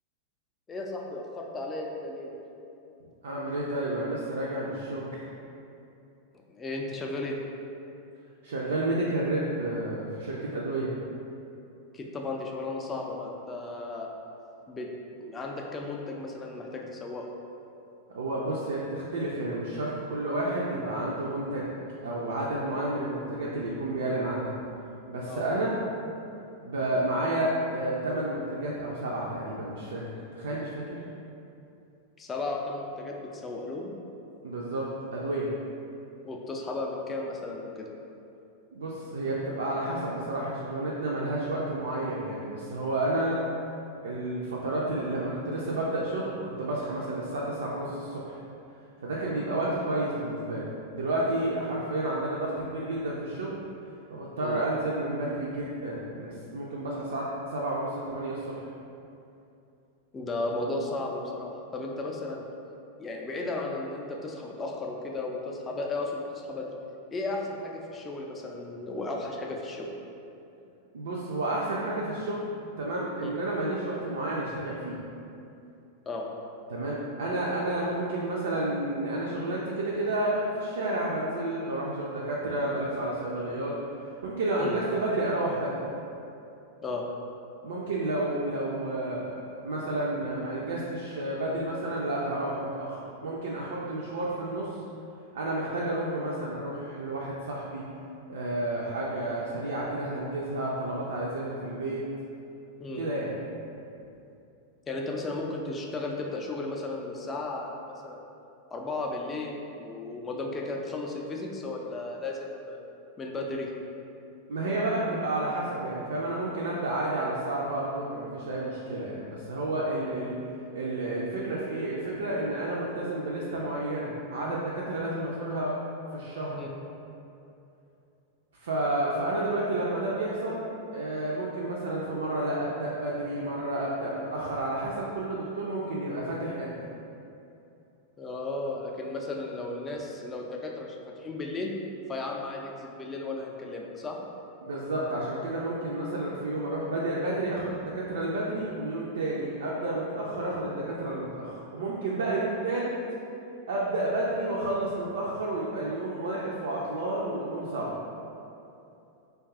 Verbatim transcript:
ايه يا صاحبي، اخرت عليا كده ليه؟ اعمل ايه؟ طيب انا لسه راجع من الشغل. ايه انت شغال ايه؟ شغال ميديكال ريب في شركة ادوية. اكيد طبعا دي شغلانه صعبه بقى. انت بت... عندك كام منتج مثلا محتاج تسوقه؟ هو بص، هي بتختلف، يعني مش شرط كل واحد يبقى عنده منتج او عدد معين من المنتجات اللي يكون بيعلن عنها. بس اه. انا ب- معايا ثمان منتجات او سبعة تقريبا، مش فاكر، تخيل مش فاكر. سبعة او تمن منتجات بتسوق لهم؟ بالظبط، ادوية. وبتصحى بقى من كام مثلا وكده؟ بص، هي بتبقى على حسب بصراحة، شغلانتنا ملهاش وقت معين يعني، بس هو انا الفترات اللي لما كنت لسه ببدأ شغل كنت بصحى مثلا الساعة تسعة ونص الصبح، فده كان بيبقى وقت كويس بالنسبة لي. دلوقتي حرفيا عندنا ضغط كبير جدا في الشغل، فبضطر امم. انزل من بدري جدا، من الس- ممكن بصحى ساعات سبعة ونص تمانية الصبح. ده موضوع صعب بصراحه. طب انت مثلا، يعني بعيدا عن ان انت بتصحى متاخر وكده وتصحى بقى، اقصد بتصحى بدري، ايه احسن حاجه في الشغل مثلا واوحش حاجه في الشغل؟ بص، هو احسن حاجة في الشغل تمام امم. ان انا ماليش وقت معين اشتغل فيه. اه. تمام، انا انا ممكن مثلا، انا شغلانتي كده كده في الشارع، بنزل اروح اشوف دكاترة، بلف على صيدليات. ممكن لو امم. انجزت بدري اروح بدري. اه. ممكن لو لو آه، مثلا ما انجزتش بدري مثلا، لا هروح متأخر، ممكن احط مشوار في النص انا محتاج اروحه، مثلا اروح لواحد صاحبي، آه، حاجة سريعة كده هننجزها، طلبات عايزينها في البيت امم. كده يعني. يعني انت مثلا ممكن تشتغل تبدأ شغل مثلا الساعة مثلا أربعة بالليل، وما دام كده كده تخلص الفيزيكس، ولا لازم من بدري؟ ما هي بقى بتبقى على حسب يعني، فاهم، انا ممكن ابدأ عادي على الساعة أربعة الظهر، مفيش اي مشكلة يعني، بس هو ال ال ال الفكرة في ايه؟ الفكرة ان انا ملتزم بلستة معينة، عدد دكاترة لازم ادخلها في الشهر. مم. ف... فانا دلوقتي لما ده بيحصل، آه، ممكن مثلا في مره لا ابدا بدري، مره ابدا متاخر، على حسب كل دكتور ممكن يبقى فاتح امتى. اه، لكن مثلا لو الناس، لو الدكاترة فاتحين بالليل، فيا عم عادي انزل بالليل ولا هنكلمك، صح؟ بالظبط، عشان كده ممكن مثلا في يوم اروح بدري بدري اخد الدكاتره البدري، ويوم تاني ابدا متاخر اخد الدكاتره المتاخر، وممكن بقى يوم تالت ابدا بدري واخلص متاخر، ويبقى اليوم واقف وعطلان والامور صعبه.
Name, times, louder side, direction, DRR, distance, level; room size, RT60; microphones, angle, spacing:
voice 1, 0.7-2.3 6.5-7.4 11.9-14.1 14.7-14.9 15.2-17.3 25.3-25.4 32.2-34.0 36.2-37.9 54.4-54.6 60.1-62.5 63.0-66.7 67.1-69.9 73.2-73.3 76.1-76.3 84.6-84.8 86.8-87.0 102.8-103.0 104.9-108.2 108.7-112.8 113.2-113.7 126.6-126.7 138.2-141.7 142.1-144.2, left 2 dB, 20° left, 0 dB, 0.4 m, -35 dB
voice 2, 3.2-5.2 8.4-11.0 18.1-21.7 22.0-24.6 25.1-25.8 26.6-30.0 30.3-31.0 34.4-35.5 38.7-43.4 44.0-48.4 49.0-53.6 54.1-58.6 70.9-72.4 72.8-75.0 76.7-83.8 84.2-85.8 87.6-94.8 95.3-97.9 98.3-102.0 103.0-103.3 114.5-120.4 120.7-125.8 126.1-126.6 128.6-130.6 130.9-136.8 144.6-152.9 153.7-158.0, right 1 dB, 65° right, -5 dB, 0.3 m, -31 dB
2.5 x 2.3 x 3.5 m, 2.7 s
figure-of-eight pair, 90°, 0 cm